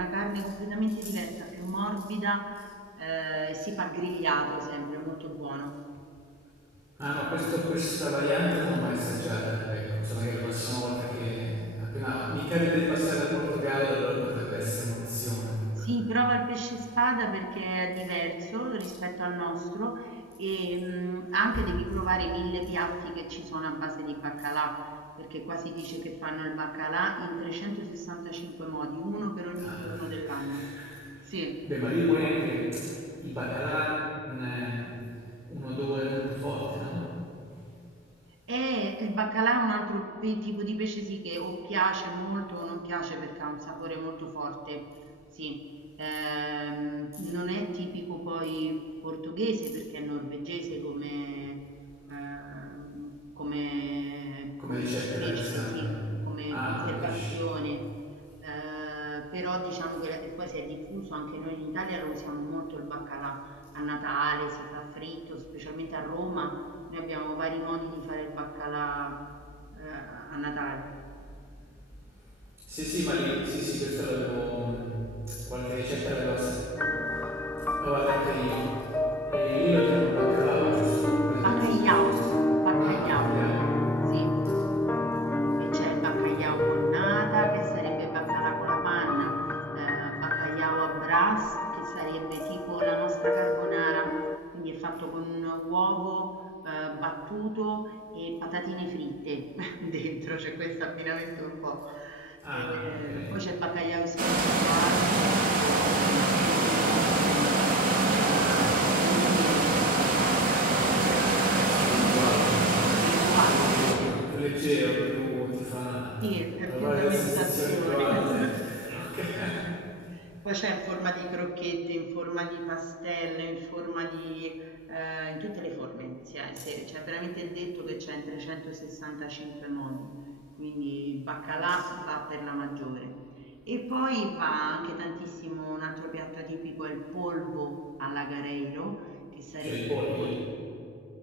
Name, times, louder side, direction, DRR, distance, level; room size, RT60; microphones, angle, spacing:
voice 1, 0.0-5.8 15.8-24.9 25.2-30.7 31.3-31.6 38.5-44.9 45.4-45.7 46.0-51.6 52.1-54.9 55.2-57.8 58.4-66.6 66.9-69.3 69.7-70.9 81.4-82.3 82.6-83.4 84.1-84.4 85.6-94.3 94.5-96.4 96.6-110.7 111.0-112.2 112.8-113.7 114.0-114.2 116.2-119.1 119.6-119.8 120.1-130.1 130.6-133.2 133.7-139.1 139.4-140.3, right 2 dB, 85° right, 6 dB, 1.9 m, -32 dB
voice 2, 7.0-15.7 29.6-30.9 31.2-31.3 31.6-34.0 34.3-34.9 35.5-37.0 54.6-56.0 56.5-57.2 72.7-75.0 75.3-76.5 77.1-77.2 77.8-78.6 79.3-81.7 82.8-83.6 86.4-86.5 102.4-103.3 111.6-113.0 113.3-116.3 116.7-119.6 139.6-140.4, equal, 15° right, -7 dB, 5.1 m, -30 dB
sound 1, 76.8-94.4, left 1 dB, 10° left, 0.4 m, -29 dB
sound 2, 104.2-113.9, right 2 dB, 50° right, 2.9 m, -24 dB
29.0 x 17.5 x 6.1 m, 2.4 s
head